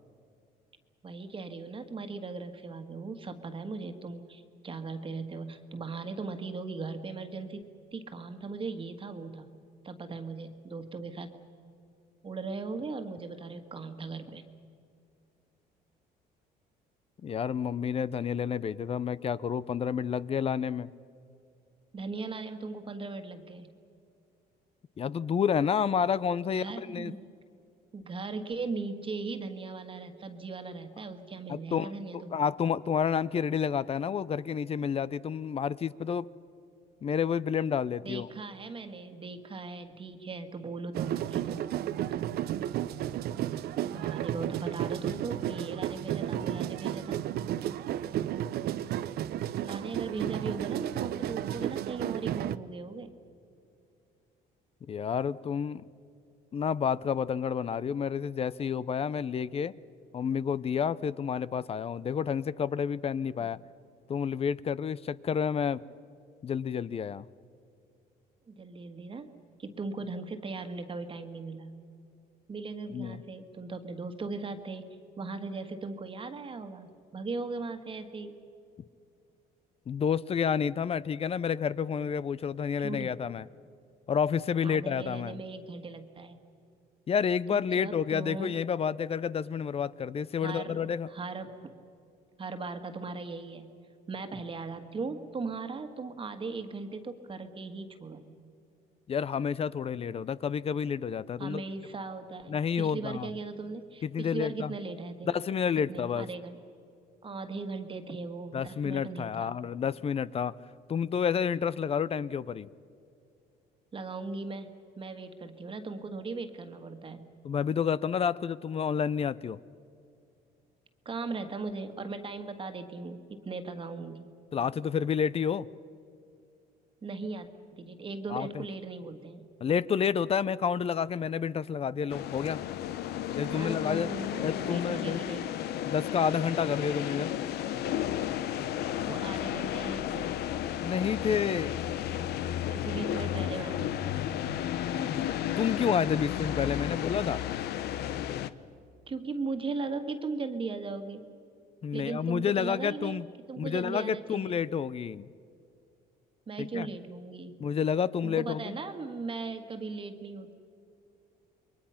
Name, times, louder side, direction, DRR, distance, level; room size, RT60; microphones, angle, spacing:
voice 1, 1.0-7.6 7.9-9.5 9.8-11.4 12.2-14.5 21.9-23.7 26.5-27.3 27.9-32.5 38.0-41.7 43.6-47.2 49.6-53.1 63.4-63.5 68.5-69.3 69.6-71.7 72.5-74.9 75.2-78.3 82.8-83.1 84.6-86.4 87.5-88.6 90.4-91.6 92.4-93.7 94.1-98.4 101.4-105.3 105.9-106.6 107.2-109.5 113.9-117.3 121.0-124.3 127.0-129.5 133.4-135.5 139.1-140.4 142.7-144.2 149.1-151.3 151.9-153.2 153.5-154.6 156.5-157.6 158.2-160.5, right 4 dB, 30° right, 7 dB, 1.7 m, -38 dB
voice 2, 17.2-20.9 25.0-27.1 31.5-36.3 37.0-38.3 54.9-55.8 56.5-59.7 60.1-63.6 64.1-65.8 66.4-67.2 72.9-73.2 79.9-83.4 84.1-85.4 87.1-91.1 99.1-101.6 102.5-103.3 104.0-104.7 105.2-106.3 108.5-110.6 110.9-112.7 117.4-119.6 124.5-125.7 128.3-128.6 129.6-132.6 133.4-134.1 134.4-135.2 135.9-137.3 140.8-141.7 144.9-147.4 151.8-153.3 153.6-155.3 156.6-156.9 157.6-158.8, left 7 dB, 35° left, 19 dB, 0.5 m, -30 dB
sound 1, 40.9-52.6, right 12 dB, 70° right, 0.7 m, -33 dB
sound 2, 132.1-148.5, left 11 dB, 75° left, 0.8 m, -33 dB
28.0 x 22.5 x 5.8 m, 2.5 s
cardioid pair, 110°, 17 cm